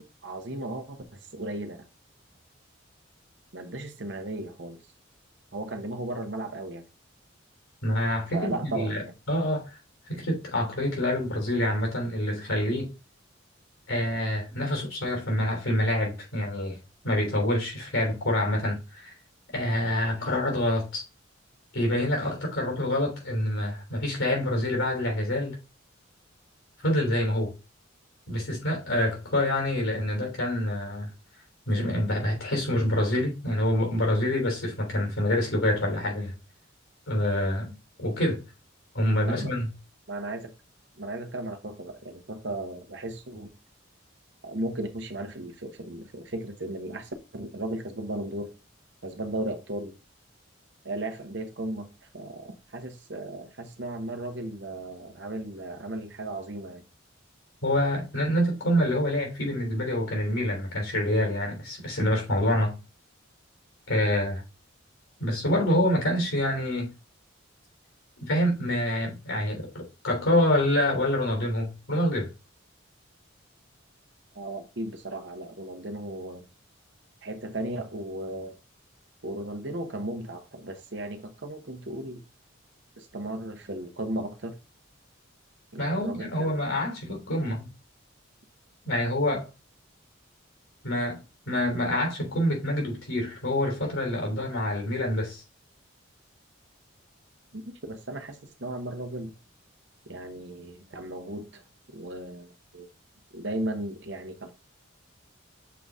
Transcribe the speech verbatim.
عظيمة اه بس قليلة، ما اداش استمرارية خالص. هو كان دماغه بره الملعب قوي يعني. مع فكرة فلا ال... طبعا يعني. اه آه، فكرة عقلية اللاعب البرازيلي عامة اللي تخليه آه نفسه قصير في الملعب، في الملاعب يعني ما بيطولش في لعب الكورة عامة. آه قرارات غلط، يبين لك أكتر قرارات الغلط إن ما مفيش لاعب برازيلي بعد الاعتزال فضل زي ما هو، باستثناء آه كاكا يعني، لأن ده كان آه مش بقى تحسه مش برازيلي يعني، هو برازيلي بس في مكان في مدارس لغات ولا حاجة يعني. آه وكده هم فاهمك. مثلا. ما انا عايزك ما انا عايز اتكلم على كاكا بقى. يعني كاكا بحسه ممكن يخش معانا في ال- في في في فكره ان الاحسن الراجل كسبان بالون دور، كسبان دوري ابطال، لعب في انديه قمه. فحاسس حاسس نوعا ما الراجل آه، عامل عامل حاجه عظيمه يعني. هو ن- نادي القمة اللي هو لعب فيه بالنسبة لي هو كان الميلان، ما كانش الريال يعني، بس بس ده مش موضوعنا. آه بس برضه هو ما كانش يعني فاهم ما يعني كاكا ولا ولا رونالدينهو رونالدينهو. اه اكيد بصراحه. لا رونالدينو في حته تانية و... ورونالدينو كان ممتع اكتر. بس يعني كاكا ممكن تقول استمر في القمه اكتر. ما يعني هو الراجل هو ما كان قعدش في القمة يعني، هو ما ما ما قعدش في قمة مجده كتير، هو الفترة اللي قضاها مع الميلان بس. ماشي. بس انا حاسس نوعا ما الراجل يعني كان موجود و... ودايما يعني كان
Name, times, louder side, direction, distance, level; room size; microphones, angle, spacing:
voice 1, 0.0-1.9 3.5-4.8 5.5-6.8 8.3-9.1 39.2-39.5 40.1-40.5 41.0-43.5 44.4-48.5 49.0-49.9 50.8-56.8 74.3-76.5 77.2-78.6 79.2-82.2 83.0-84.6 85.7-86.6 97.5-99.3 100.1-101.6 101.9-102.9 103.3-104.5, right 1 dB, 55° right, 1.0 m, -35 dB
voice 2, 7.8-9.0 9.3-9.7 10.1-12.9 13.9-16.8 17.0-19.1 19.5-21.0 21.7-25.6 26.8-27.5 28.3-31.1 31.7-36.3 37.1-37.7 38.0-38.4 38.9-39.7 57.6-62.7 63.9-64.4 65.2-66.9 68.2-72.3 85.8-87.7 88.8-89.5 90.8-95.4, left 1 dB, 85° left, 3.3 m, -26 dB
7.0 x 3.9 x 3.5 m
head